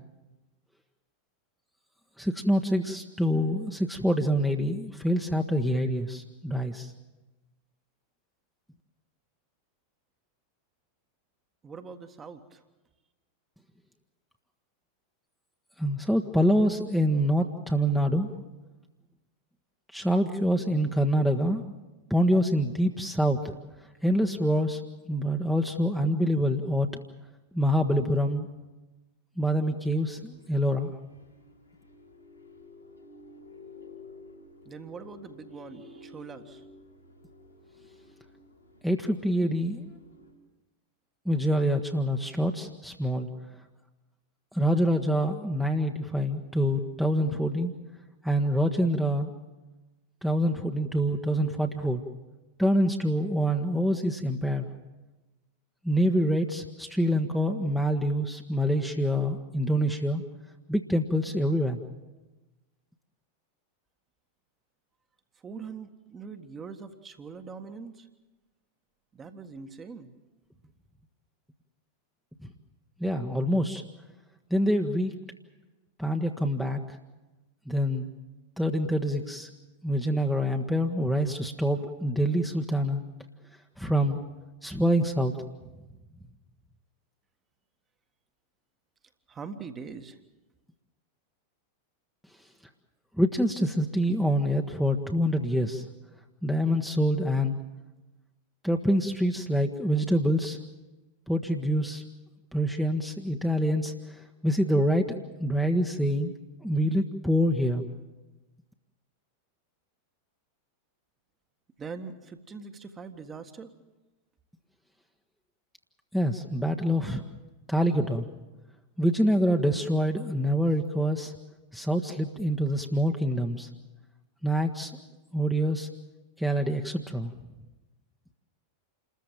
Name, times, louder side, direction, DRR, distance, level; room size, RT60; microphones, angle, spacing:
voice 1, 2.2-6.9 15.8-18.3 19.9-21.6 22.1-23.5 24.0-24.8 25.1-27.0 27.5-28.5 29.4-30.9 38.8-39.9 41.2-43.3 44.5-47.7 48.2-49.3 50.2-52.0 52.6-54.7 55.8-60.2 60.7-61.8 73.0-73.8 74.5-75.1 76.0-76.8 77.7-78.1 78.6-79.5 79.8-83.0 83.8-84.2 84.6-85.3 93.2-95.8 96.4-97.6 98.6-100.6 101.3-102.0 102.5-106.3 106.6-107.9 116.1-117.2 117.7-118.3 119.0-121.3 121.7-123.7 124.4-124.9 125.3-125.9 126.4-127.3, equal, ahead, 3 dB, 1.3 m, -26 dB
voice 2, 11.6-12.6 34.6-36.6 65.4-68.1 69.1-70.2 89.3-90.2 111.8-113.7, right 5 dB, 20° right, 7 dB, 1.6 m, -42 dB
sound 1, 29.7-40.3, left 3 dB, 90° left, 4.0 m, -52 dB
28.0 x 14.0 x 9.0 m, 1.1 s
figure-of-eight pair, 90°, 0 cm